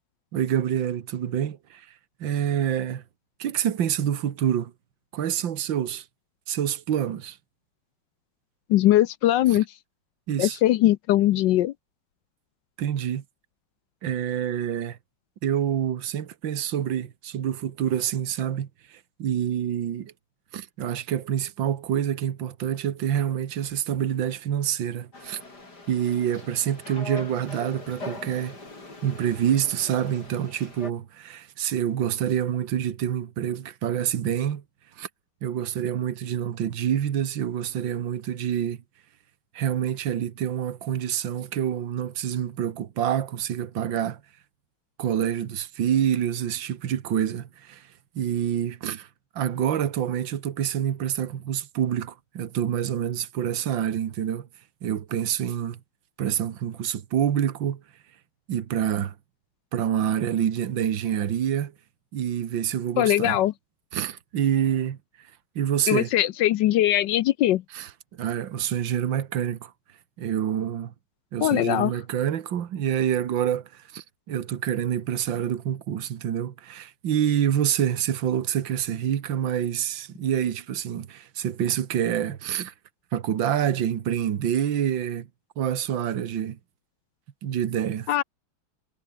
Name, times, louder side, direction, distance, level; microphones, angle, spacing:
voice 1, 0.3-1.9 2.2-3.0 3.4-4.7 5.1-6.1 6.5-7.4 9.5-9.6 10.3-10.6 12.8-13.2 14.0-15.0 15.4-20.1 20.5-25.4 25.9-28.6 29.0-34.6 35.0-35.1 35.4-38.8 39.5-44.2 45.0-47.9 48.2-49.1 49.4-54.5 54.8-55.8 56.2-57.8 58.5-59.1 59.7-61.7 62.1-63.4 63.9-65.0 65.6-66.1 67.7-69.7 70.2-70.9 71.3-82.7 83.1-85.3 85.6-86.6 87.4-88.1, right 9 dB, 65° right, 2.1 m, -27 dB
voice 2, 8.7-9.6 10.4-11.7 63.0-63.5 65.9-67.6 71.4-71.9 88.1-88.2, left 14 dB, 70° left, 1.2 m, -21 dB
sound 1, 25.1-30.9, left 2 dB, 50° left, 6.3 m, -41 dB
omnidirectional pair, 2.2 m